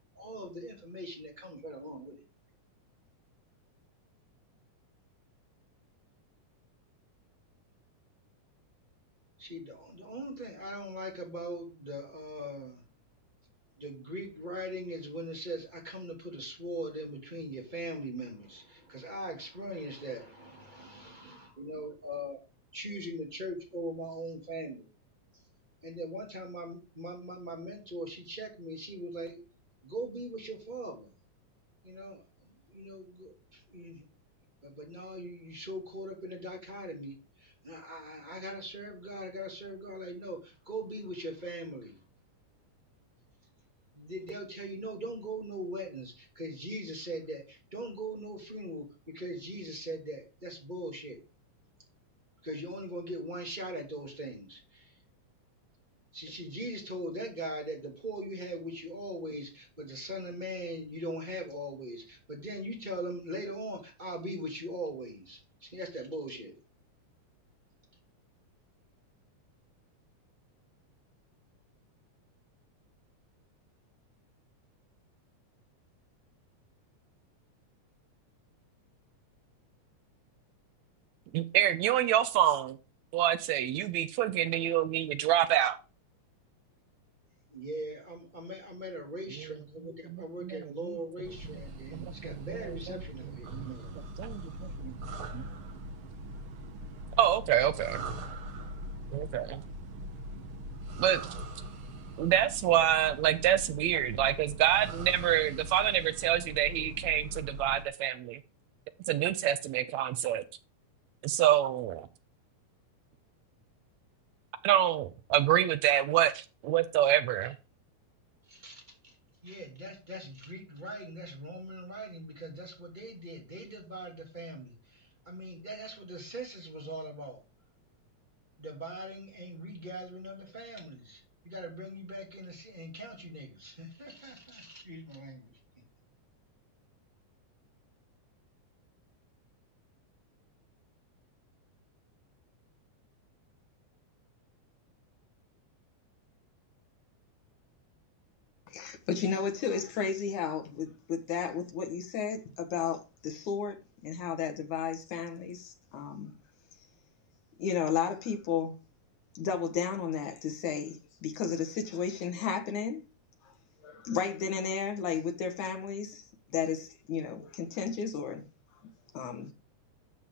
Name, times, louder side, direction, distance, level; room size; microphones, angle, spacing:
voice 1, 0.1-2.2 9.4-12.8 13.8-22.4 22.7-24.9 25.8-29.4 29.8-31.1 31.8-34.1 34.6-42.0 43.9-48.9 49.1-51.2 52.4-54.9 56.1-66.5 87.5-94.1 118.5-119.1 119.4-127.4 128.6-135.8, right 1 dB, 15° right, 2.8 m, -41 dB
voice 2, 81.3-82.8 83.1-85.8 90.1-91.0 91.9-93.0 93.5-93.8 94.2-94.9 95.3-95.4 97.2-98.0 99.1-99.6 101.0-101.2 102.2-108.4 109.1-110.4 111.2-112.1 114.6-117.6, right 11 dB, 75° right, 1.9 m, -27 dB
sound 1, 91.2-107.8, right 1 dB, 55° right, 1.6 m, -42 dB
voice 3, 148.7-153.8 154.0-156.3 157.6-158.8 159.3-163.0 163.4-163.5 163.8-166.2 166.5-168.5 169.1-169.5, left 7 dB, 75° left, 2.8 m, -33 dB
12.5 x 7.6 x 3.7 m
omnidirectional pair, 3.5 m